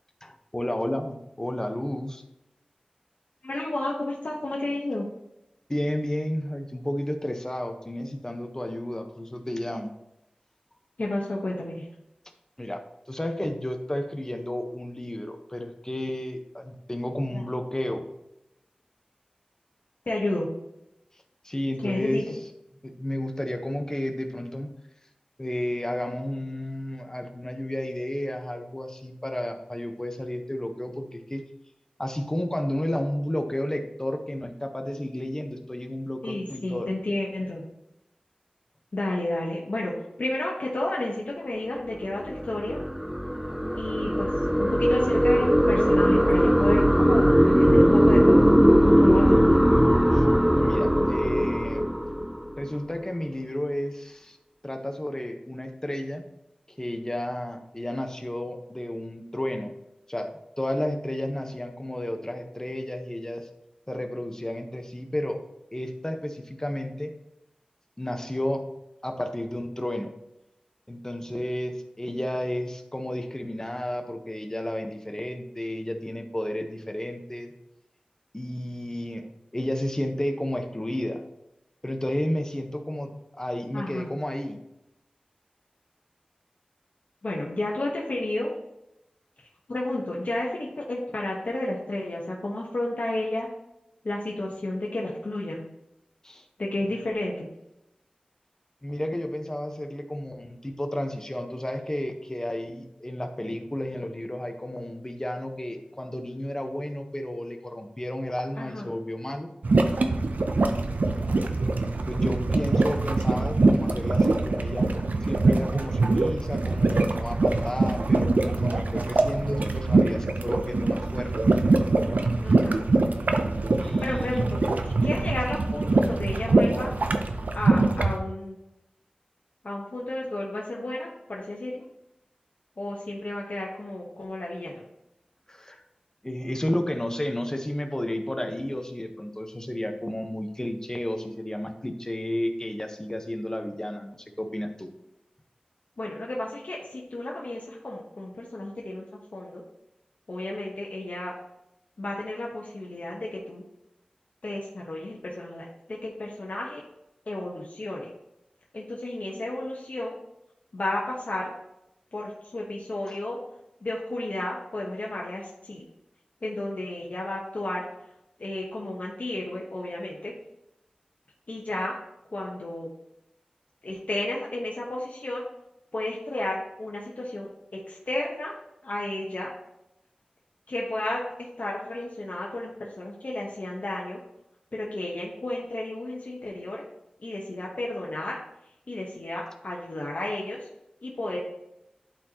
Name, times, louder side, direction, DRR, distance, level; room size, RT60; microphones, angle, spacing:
voice 1, 0.2-2.2 5.7-9.9 12.6-18.1 21.4-22.3 22.8-24.8 25.4-31.4 32.0-36.9 50.1-50.2 50.6-51.8 52.6-54.4 54.6-56.3 56.8-59.7 60.1-63.5 63.9-65.4 65.7-67.1 68.0-70.2 70.9-77.5 78.3-81.3 81.8-84.6 96.2-96.4 96.8-97.0 98.8-109.5 112.0-114.9 115.2-121.3 123.7-124.5 135.5-135.8 136.2-144.9 163.1-163.2, left 1 dB, 20° left, 5 dB, 1.0 m, -32 dB
voice 2, 3.4-5.1 11.0-11.9 17.3-17.4 20.1-20.5 21.8-22.2 36.2-37.6 38.9-42.8 43.7-44.3 44.6-48.4 49.0-49.4 83.7-84.1 87.2-88.5 89.7-93.5 94.0-95.7 96.6-97.5 108.6-108.9 111.2-111.5 122.4-122.8 123.8-126.9 127.5-128.6 129.6-131.8 132.8-134.8 146.0-149.1 149.3-149.6 150.3-151.3 152.0-153.6 154.4-156.8 157.2-158.1 158.7-160.2 160.7-161.5 162.1-163.4 163.8-165.8 166.4-167.9 168.4-170.3 171.5-172.0 172.3-172.9 173.8-175.4 175.9-178.6 178.8-179.5 180.7-184.2 184.7-186.8 187.2-188.4 188.9-190.7 191.0-191.4, left 1 dB, 70° left, -3 dB, 1.1 m, -32 dB
Descending bass frequences, 42.0-52.6, equal, ahead, 0.4 m, -20 dB
sound 1, 109.6-128.2, right 3 dB, 85° right, 0.6 m, -23 dB
11.5 x 4.4 x 2.9 m, 0.89 s
wide cardioid pair, 50°, 3 cm